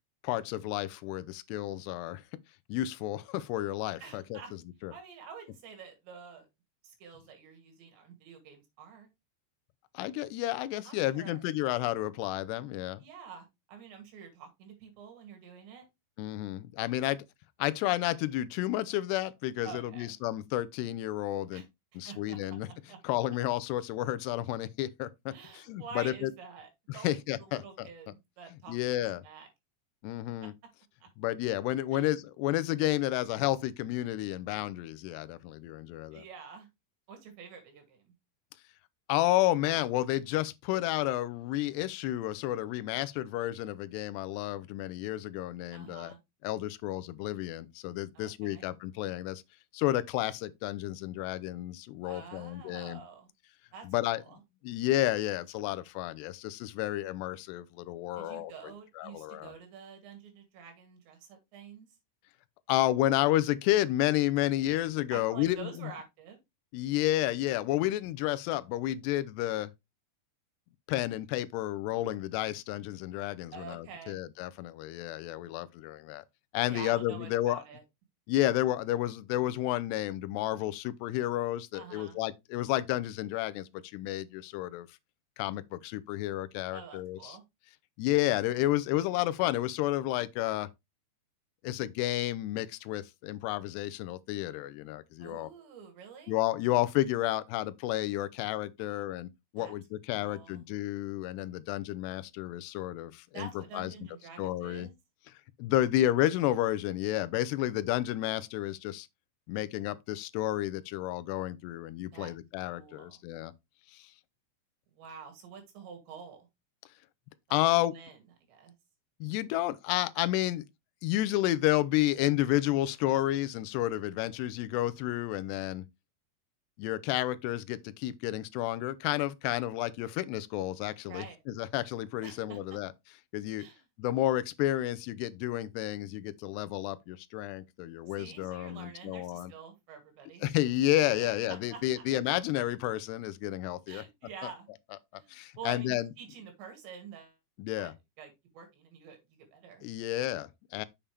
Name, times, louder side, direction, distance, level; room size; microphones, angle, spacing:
voice 1, 0.2-2.2 2.7-4.4 4.8-4.9 9.9-13.0 16.2-17.2 17.6-21.6 22.0-22.7 23.0-26.3 26.9-27.9 28.7-29.2 30.0-30.5 31.2-36.2 39.1-46.1 46.4-49.4 49.7-53.0 53.8-54.2 54.6-58.5 59.0-59.5 62.7-65.9 66.7-69.7 70.9-76.2 76.5-77.6 78.3-84.9 85.4-87.4 88.0-90.7 91.6-95.5 96.3-103.5 103.7-103.9 104.4-104.9 105.6-109.1 109.5-113.5 113.9-114.1 117.5-117.9 119.2-120.6 121.0-125.8 126.8-132.9 133.3-133.6 134.0-139.5 140.4-144.0 145.3-146.1 147.6-147.9 149.8-150.9, left 15 dB, 80° left, 2.6 m, -31 dB
voice 2, 4.0-4.5 4.9-6.5 6.8-9.1 10.8-11.4 13.0-15.9 19.6-20.2 21.5-21.7 21.9-22.4 22.7-23.0 25.3-29.5 31.0-31.1 31.9-32.1 36.1-36.7 37.1-38.1 45.7-46.2 48.1-48.7 52.0-53.3 53.7-53.9 54.1-54.4 58.1-61.9 65.1-66.4 73.5-74.2 76.7-77.8 81.7-82.2 86.7-87.4 95.2-96.4 98.8-99.0 99.6-99.7 100.1-100.6 103.3-104.9 112.1-112.3 112.7-113.2 114.9-116.5 117.6-118.2 118.5-118.7 131.1-131.4 132.2-132.8 133.6-133.8 138.1-140.4 141.2-142.1 143.9-144.7 145.1-147.4 147.8-147.9 148.2-149.2 149.5-149.8, right 6 dB, 75° right, 4.5 m, -48 dB
7.2 x 6.9 x 3.4 m
omnidirectional pair, 5.2 m